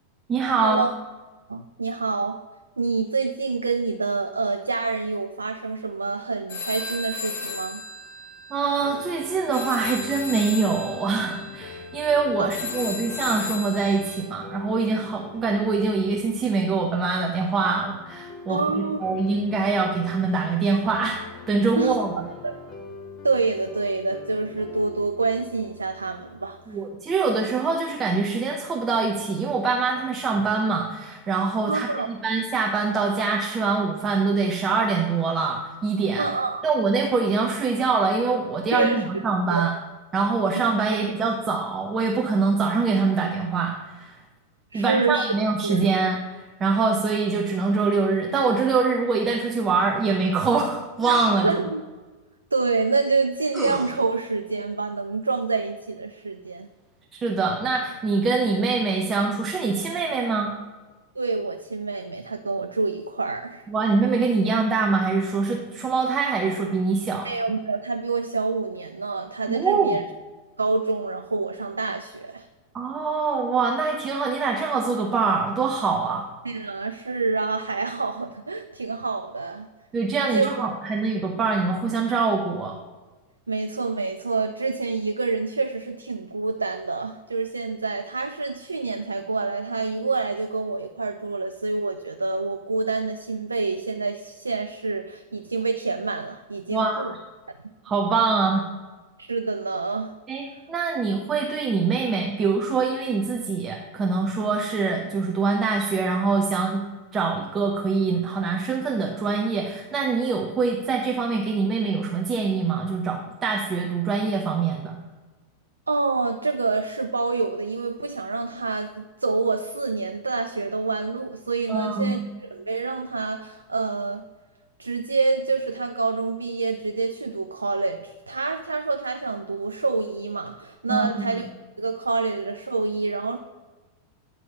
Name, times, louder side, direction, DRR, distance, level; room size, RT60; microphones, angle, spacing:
voice 1, 0.3-0.9 8.5-22.2 26.7-36.3 36.6-39.7 40.1-44.2 44.7-51.5 57.1-60.5 63.7-67.3 69.5-70.0 72.7-76.2 79.9-82.7 96.7-97.1 97.8-98.7 100.3-106.8 107.1-114.9 121.7-122.2 130.9-131.4, right 4 dB, 25° right, 1 dB, 0.8 m, -24 dB
voice 2, 1.5-2.4 2.8-7.8 12.4-12.5 18.5-19.0 21.8-22.0 22.4-22.5 23.2-26.6 31.7-32.1 36.2-36.6 38.7-39.0 39.5-39.7 44.7-45.3 45.6-45.9 51.4-51.8 52.5-56.7 61.2-63.6 67.2-70.0 70.6-72.5 76.4-79.7 80.3-80.6 83.5-97.1 99.2-100.1 115.9-124.2 124.8-131.5 131.8-133.4, right 3 dB, 80° right, 8 dB, 0.3 m, -27 dB
sound 1, 6.5-14.2, left 4 dB, 55° left, 1.5 m, -35 dB
sound 2, 8.8-26.8, left 4 dB, 30° left, 1.2 m, -42 dB
sound 3, 51.0-51.6 53.5-54.0, equal, 5° left, 1.9 m, -32 dB
9.5 x 4.6 x 5.3 m, 1.3 s
figure-of-eight pair, 90°, 0 cm